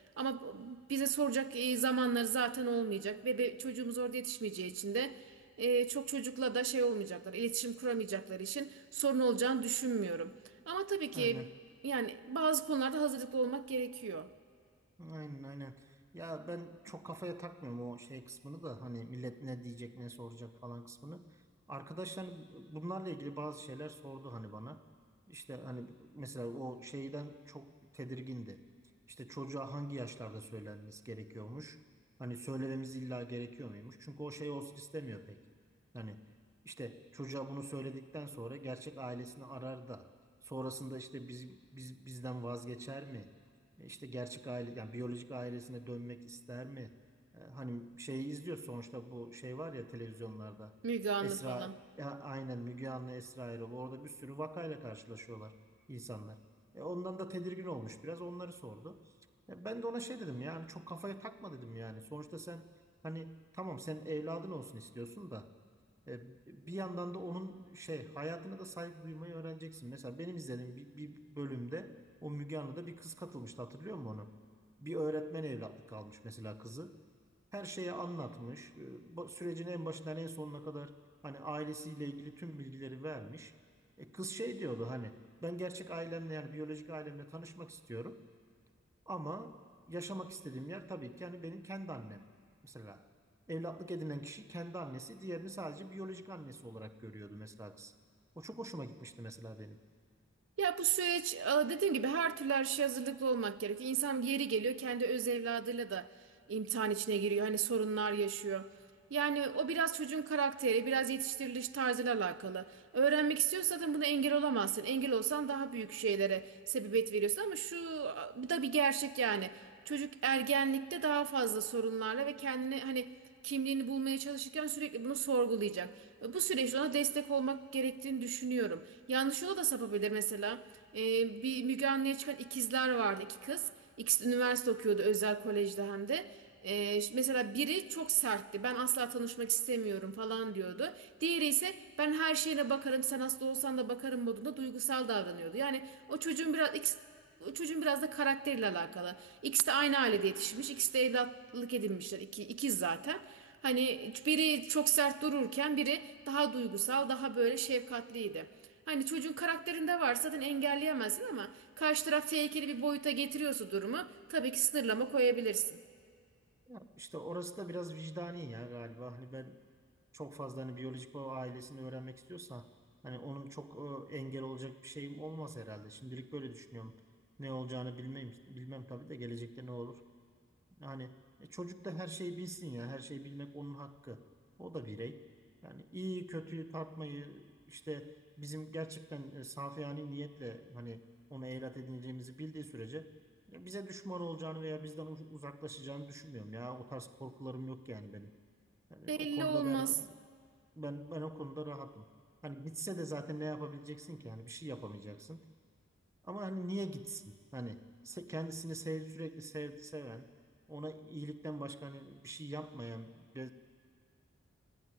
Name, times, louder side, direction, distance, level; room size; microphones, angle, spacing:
voice 1, 0.2-5.2 5.6-10.3 10.7-11.5 11.8-14.3 50.8-51.8 100.6-106.1 106.5-108.7 109.1-119.6 119.9-123.1 123.4-126.0 126.2-130.6 130.9-133.7 134.0-136.3 136.6-146.9 147.4-158.5 158.9-165.8 199.1-199.9, right 6 dB, 65° right, 0.5 m, -33 dB
voice 2, 11.1-11.5 15.0-21.3 21.7-24.8 25.3-28.7 29.1-31.8 32.2-35.4 35.9-36.2 36.6-40.1 40.4-43.3 43.8-47.0 47.3-50.7 51.2-55.5 55.9-56.4 56.7-59.0 59.5-62.7 63.0-65.5 66.1-74.3 74.8-77.0 77.5-80.9 81.2-83.5 84.0-88.2 89.1-92.3 92.6-93.1 93.5-97.9 98.4-99.8 166.7-169.6 170.1-172.7 173.0-177.0 177.4-180.0 180.8-184.2 184.6-185.3 185.6-191.0 191.3-193.2 193.5-198.3 198.9-200.1 200.8-202.1 202.4-205.5 206.2-210.3 210.7-213.5, right 1 dB, 15° right, 0.8 m, -43 dB
25.5 x 17.0 x 9.7 m
head